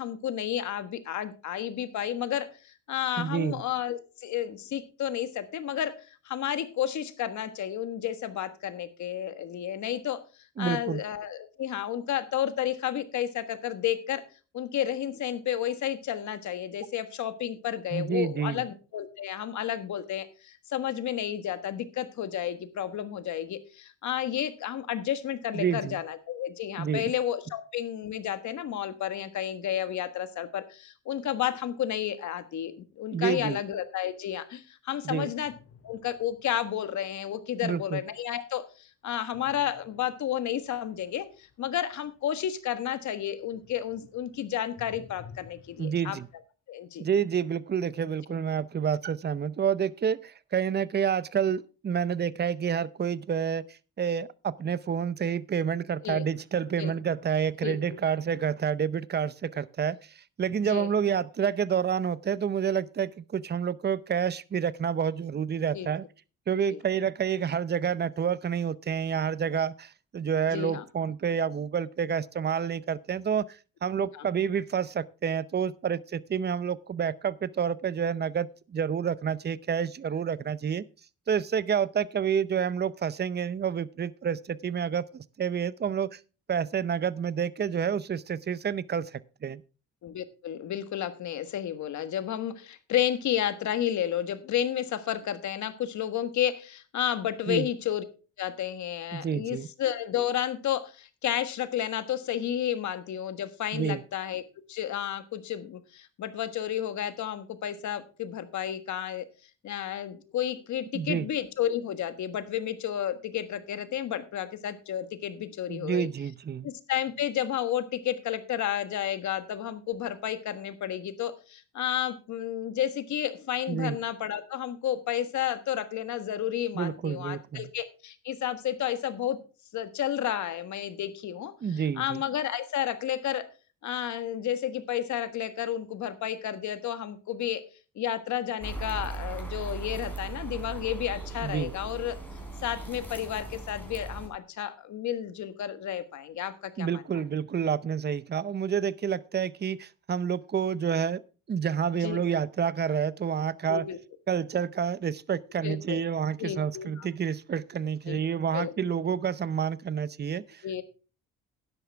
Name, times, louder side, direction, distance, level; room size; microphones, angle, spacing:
voice 1, 0.0-5.9 6.2-10.2 10.6-14.2 14.5-35.5 35.8-46.2 46.7-47.0 56.0-56.2 56.8-56.9 57.6-57.8 60.6-60.9 65.7-65.9 66.7-66.8 70.5-70.8 74.0-74.3 90.0-98.0 98.4-104.4 104.7-109.2 109.6-116.1 116.6-129.4 129.7-131.5 132.0-133.5 133.8-137.6 137.9-142.2 142.6-147.0 152.0-152.2 153.7-154.0 155.6-156.0 156.4-157.1 158.1-158.2 158.5-158.7 160.6-160.8, left 11 dB, 70° left, 1.5 m, -31 dB
voice 2, 3.2-3.6 10.6-11.0 17.9-18.6 25.5-26.0 26.8-27.0 33.1-33.6 35.0-35.3 37.6-38.0 45.8-46.3 47.0-66.1 66.5-80.8 81.3-86.2 86.5-89.6 97.5-97.7 99.1-99.7 103.7-104.0 110.9-111.3 115.7-116.7 123.7-124.0 126.7-127.7 131.6-132.2 141.4-141.7 146.8-151.2 151.5-153.9 154.3-160.6, right 7 dB, 35° right, 0.7 m, -29 dB
sound 1, 35.4-37.1 39.3-43.1 43.4-46.4, left 6 dB, 50° left, 1.6 m, -54 dB
sound 2, 138.6-144.3, right 3 dB, 5° left, 4.5 m, -38 dB
12.0 x 10.5 x 3.5 m
cardioid pair, 90°, 30 cm